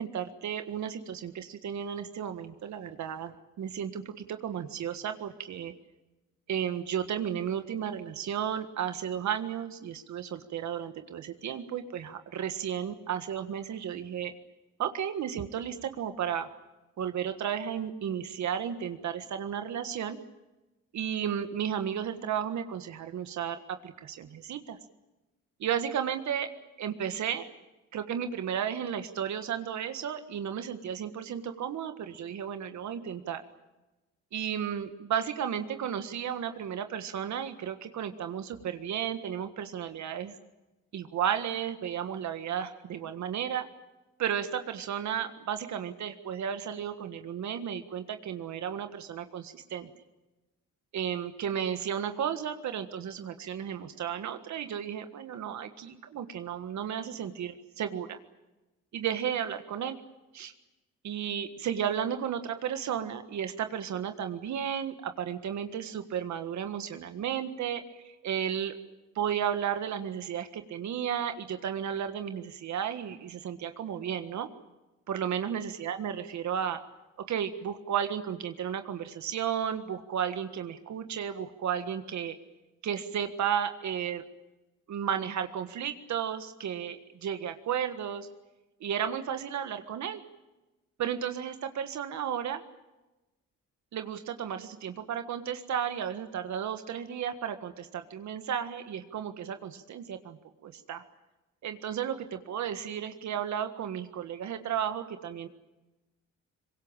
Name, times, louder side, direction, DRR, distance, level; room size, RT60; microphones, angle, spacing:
voice 1, 0.0-5.7 6.5-14.3 14.8-16.5 17.0-20.2 20.9-24.8 25.6-26.5 26.8-27.4 27.9-33.4 34.3-40.4 40.9-43.7 44.2-49.9 50.9-58.2 58.9-60.0 60.3-60.5 61.0-68.7 69.1-74.5 75.1-76.8 77.3-82.3 82.8-84.2 84.9-88.3 88.8-90.2 91.0-92.6 93.9-101.0 101.6-105.5, right 8 dB, 65° right, 9 dB, 1.6 m, -33 dB
24.0 x 21.5 x 8.9 m, 1.1 s
cardioid pair, 90°, 30 cm